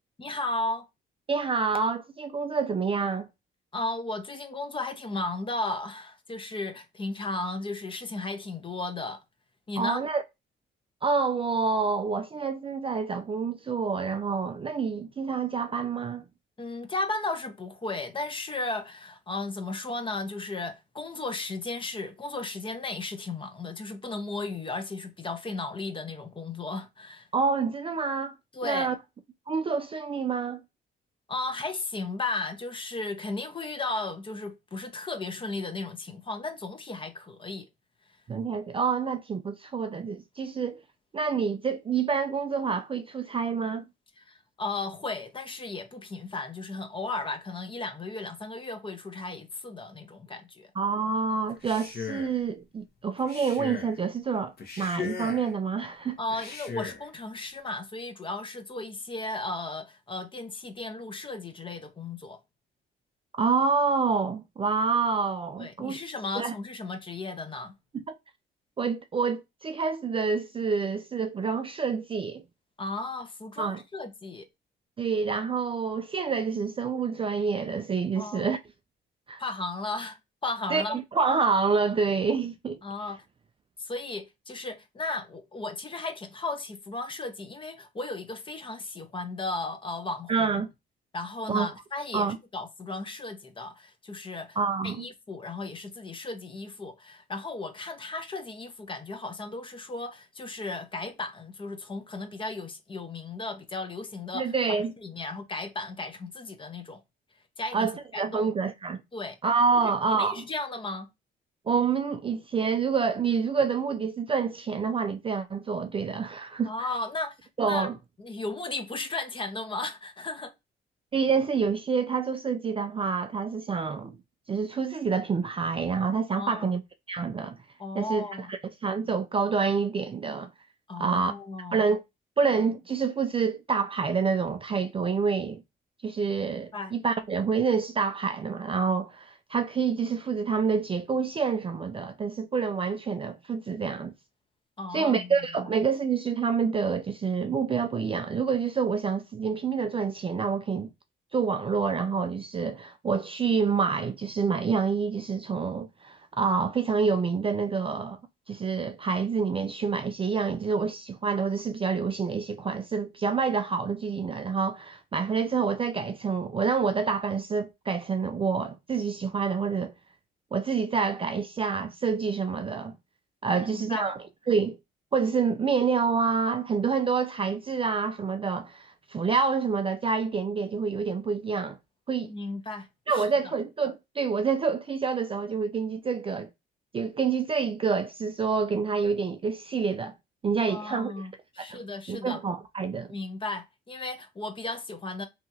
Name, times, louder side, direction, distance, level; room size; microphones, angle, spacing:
voice 1, 0.2-0.9 3.7-9.2 9.7-10.0 16.6-27.3 28.5-29.0 31.3-37.7 44.2-50.7 56.2-62.4 65.6-67.7 72.8-74.5 78.2-78.5 79.4-81.0 82.8-83.2 83.8-90.6 91.1-94.6 94.8-104.5 105.0-107.0 107.6-108.5 109.1-109.4 109.8-111.1 116.6-117.9 118.2-120.5 126.3-126.7 127.8-128.5 130.9-131.8 136.7-136.9 144.8-145.4 173.6-174.1 182.2-183.5 190.7-192.4 193.1-195.3, left 2 dB, 25° left, 0.6 m, -35 dB
voice 2, 1.3-3.3 9.8-10.2 11.0-16.2 27.3-28.3 28.6-29.0 29.5-30.6 38.3-40.8 41.1-43.8 50.8-56.2 63.4-66.0 66.4-66.5 67.9-68.0 68.8-72.4 73.6-73.8 75.0-78.6 79.3-79.4 80.7-82.8 90.3-90.7 91.5-91.7 92.1-92.4 94.6-95.1 104.3-104.9 107.7-109.0 109.4-110.4 111.7-116.9 117.6-117.9 121.1-124.2 124.5-126.8 127.1-127.6 127.9-130.5 131.0-131.3 131.7-132.0 132.4-135.6 136.0-144.1 144.9-150.9 151.3-158.2 158.5-169.9 170.5-172.9 173.4-174.2 174.5-174.8 175.1-181.8 182.1-182.3 183.1-186.5 186.9-190.1 190.4-191.1 191.6-191.8 192.1-193.1, right 5 dB, 25° right, 0.3 m, -27 dB
Male speech man speaking, 51.5-52.4 53.2-54.0 54.6-55.5 56.3-57.1, left 6 dB, 50° left, 0.9 m, -37 dB
2.8 x 2.4 x 2.7 m
cardioid pair, 90°, 20 cm